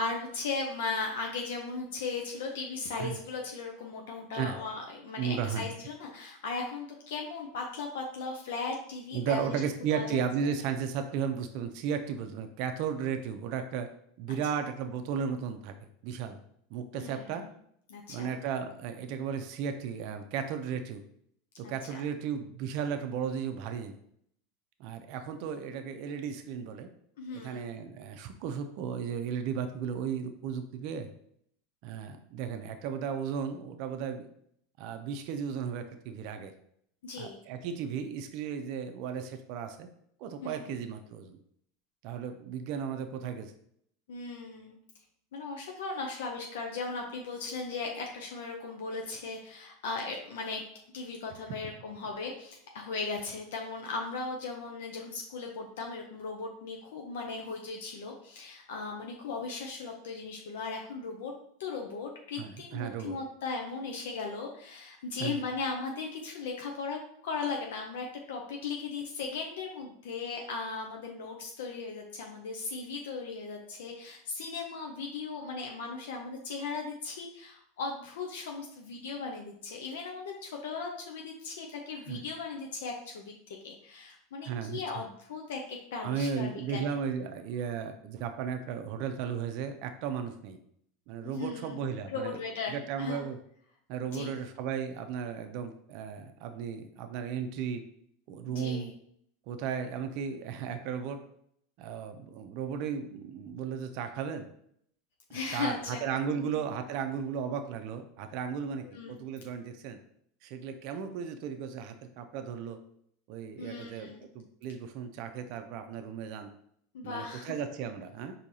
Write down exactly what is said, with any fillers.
আর হচ্ছে মা আগে যেমন হচ্ছে ছিল টিভির হুম। সাইজ গুলো ছিল ওরকম মোটা, মোটা হ্যাঁ, অ মানে মোটা একটা হ্যাঁ। সাইজ ছিল না? আর এখন তো কেমন পাতলা, পাতলা ফ্ল্যাট টিভি ওটা দেখো ওটাকে শুধু সিআরটি ভালো আপনি লাগছে। যদি সায়েন্সের ছাত্রী হন বুঝতে পারবেন। সিআরটি বলতে পারেন। ক্যাথোড রে টিউব ওটা একটা আচ্ছা। বিরাট একটা বোতলের মতন থাকে। বিশাল। মুখটা হ্যাঁ, চ্যাপ্টা। আচ্ছা। মানে একটা এ এটাকে বলে সিআরটি আ ক্যাথোড রে টিউব। তো ক্যাথোড আচ্ছা। রে টিউব বিশাল একটা বড় জিনিস ভারী। আর এখন তো এটাকে এলইডি স্ক্রিন বলে। এখানে হুম। অ্যা সূক্ষ্ম, সূক্ষ্ম ওই যে এলইডি বাতিগুলো ওই প্রযুক্তিকে অ্যা দেখেন একটা বোধহয় ওজন ওটা বোধহয় আ বিশ কেজি ওজন হবে একটা টিভির আগের। জি। আর একই টিভি স্ক্রিনে যে ওয়ালে সেট করা আছে, কত কয়েক হুম। কেজি মাত্র ওজন। তাহলে বিজ্ঞান আমাদের কোথায় গেছে? হুম। মানে অসাধারণ আসলে আবিষ্কার। যেমন আপনি বলছিলেন যে একটা সময় এরকম বলেছে আ এ মানে টিভির কথা বা এরকম হবে, হয়ে গেছে। তেমন আমরাও যেমন যখন স্কুলে পড়তাম এরকম রোবট নিয়ে খুব মানে হইচই ছিল। আ মানে খুব অবিশ্বাস্য লাগতো এই জিনিসগুলো। আর এখন রোবট তো রোবট, হ্যাঁ, কৃত্রিম হ্যাঁ রোবট। বুদ্ধিমত্তা এমন এসে গেল যে হ্যাঁ। মানে আমাদের কিছু লেখাপড়া করা লাগে না। আমরা একটা টপিক লিখে দিই সেকেন্ডের মধ্যে আ আমাদের নোটস তৈরি হয়ে যাচ্ছে, আমাদের সিভি তৈরি হয়ে যাচ্ছে। সিনেমা, ভিডিও মানে মানুষের আমাদের চেহারা দিচ্ছি, অদ্ভুত সমস্ত ভিডিও বানিয়ে দিচ্ছে। ইভেন আমাদের ছোটবেলার ছবি দিচ্ছি, এটাকে হ্যাঁ। ভিডিও বানিয়ে দিচ্ছে এক ছবির থেকে। মানে হ্যাঁ, কি নিশ্চয়ই। অদ্ভুত একেকটা আমি ওই আবিষ্কার দেখলাম বিজ্ঞানের। ওই আ ইয়া জাপানে একটা হোটেল চালু হয়েছে, একটাও মানুষ নেই। মানে রোবট হুম, সব মহিলা। মানে রোবট ওয়েটার। এটা হ্যাঁ, তেমনভাবে আ জি, রোবট ওটা সবাই আপনার একদম অ্যা আপনি আপনার এন্ট্রি, ও জি। রুম, কোথায় এমনকি একটা রোবট আ রোবটই বলল যে, "চা খাবেন?" আ চা আচ্ছা। হাতের আঙ্গুলগুলো হাতের আঙ্গুলগুলো অবাক লাগলো। হাতের আঙ্গুল মানে কি? হুম, কতগুলো জয়েন্ট দেখছেন? সেগুলো কেমন করে যে তৈরি করছে, হাতের কাপটা ধরলো, ওই ইয়াটাতে, হুম। "একটু প্লিজ বসুন, চা খেয়ে তারপর আপনার রুমে যান।" মানে বাহ! কোথায় যাচ্ছি আমরা, হ্যাঁ?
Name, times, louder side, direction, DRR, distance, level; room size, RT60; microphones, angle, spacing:
voice 1, 0.0-9.6 9.9-10.5 14.3-14.4 16.9-17.5 17.9-18.4 21.6-22.0 27.2-27.7 37.0-37.4 40.4-40.7 44.1-44.8 45.3-50.6 50.9-61.3 61.6-86.9 91.2-93.2 94.1-94.3 98.5-98.9 105.3-106.6 108.8-109.2 113.6-114.2 116.9-117.5, left 4 dB, 75° left, 2 dB, 0.5 m, -37 dB
voice 2, 5.2-5.7 9.1-13.9 14.2-15.7 16.0-16.4 16.7-17.4 18.1-21.0 21.6-24.0 24.8-26.9 27.4-31.1 31.8-34.3 34.8-36.5 37.2-39.9 40.2-41.4 42.0-43.5 62.4-63.2 65.2-65.4 82.1-82.3 84.4-84.8 86.0-90.6 91.1-92.4 92.7-93.4 93.9-97.8 98.3-98.9 99.5-101.2 101.8-104.5 105.5-110.0 110.4-112.8 113.3-116.5 117.0-118.3, right 7 dB, 60° right, 7 dB, 0.4 m, -35 dB
4.6 x 2.8 x 2.7 m, 0.68 s
hypercardioid pair, 100°, 0 cm